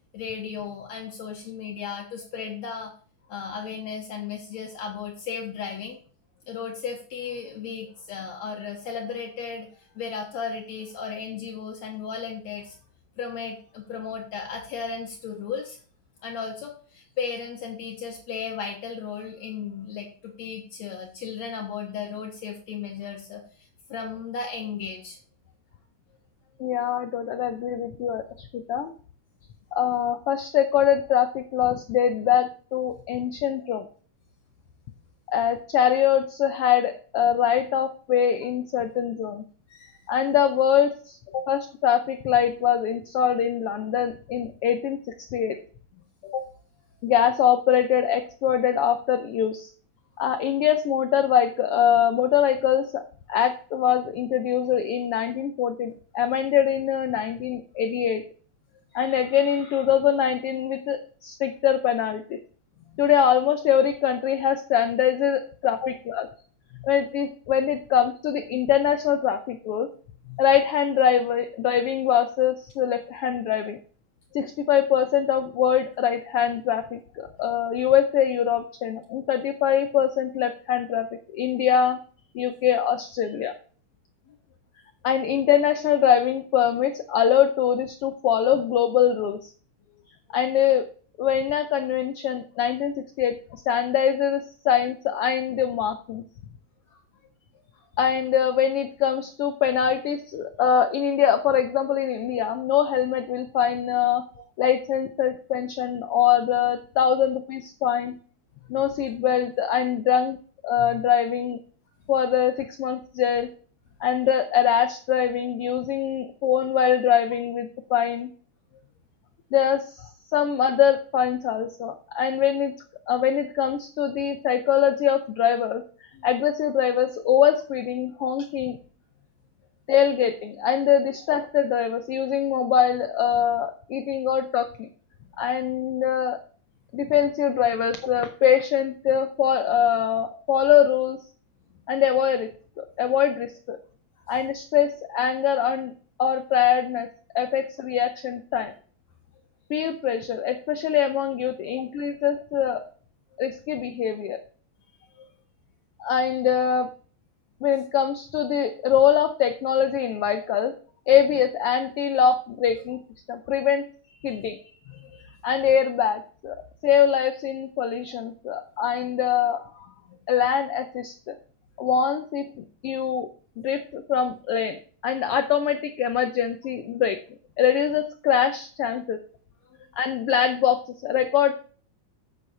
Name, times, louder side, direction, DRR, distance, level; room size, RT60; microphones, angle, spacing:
voice 1, 0.1-2.9 3.3-6.0 6.5-12.8 13.2-15.8 16.2-25.2 39.7-40.1 41.3-41.5 46.2-46.5 62.8-62.9 65.8-65.9 66.7-66.9 70.2-70.4 84.3-84.4 89.8-90.0 96.9-97.0 97.7-97.8 108.6-108.7 110.8-111.0 126.1-126.3 141.7-141.8 155.1-155.3 164.9-165.4 170.0-170.2 179.6-179.8, left 6 dB, 70° left, 1 dB, 2.3 m, -35 dB
voice 2, 26.6-28.2 28.5-28.9 29.7-33.9 35.3-39.4 40.1-41.2 41.5-45.0 45.3-45.6 47.0-49.7 50.2-53.0 53.3-58.2 58.9-62.4 63.0-65.8 66.1-66.3 66.8-69.9 70.4-73.8 74.3-81.1 81.3-82.0 82.3-83.5 85.0-89.5 90.3-90.9 91.2-96.2 98.0-104.2 104.6-108.2 108.7-110.4 110.6-111.6 112.1-113.5 114.0-118.3 119.5-122.7 123.1-125.8 126.2-128.8 129.9-134.9 135.4-136.4 136.9-141.2 141.9-142.5 142.8-143.8 144.3-145.9 146.2-147.1 147.3-148.7 149.7-152.8 153.4-154.4 156.0-156.9 157.6-160.7 161.1-163.0 163.3-163.8 164.2-164.6 165.2-166.6 166.8-169.9 170.3-171.3 171.8-173.3 173.6-177.2 177.6-179.2 180.0-181.5, left 9 dB, 90° left, 9 dB, 1.2 m, -23 dB
8.2 x 7.9 x 4.1 m, 0.42 s
omnidirectional pair, 3.4 m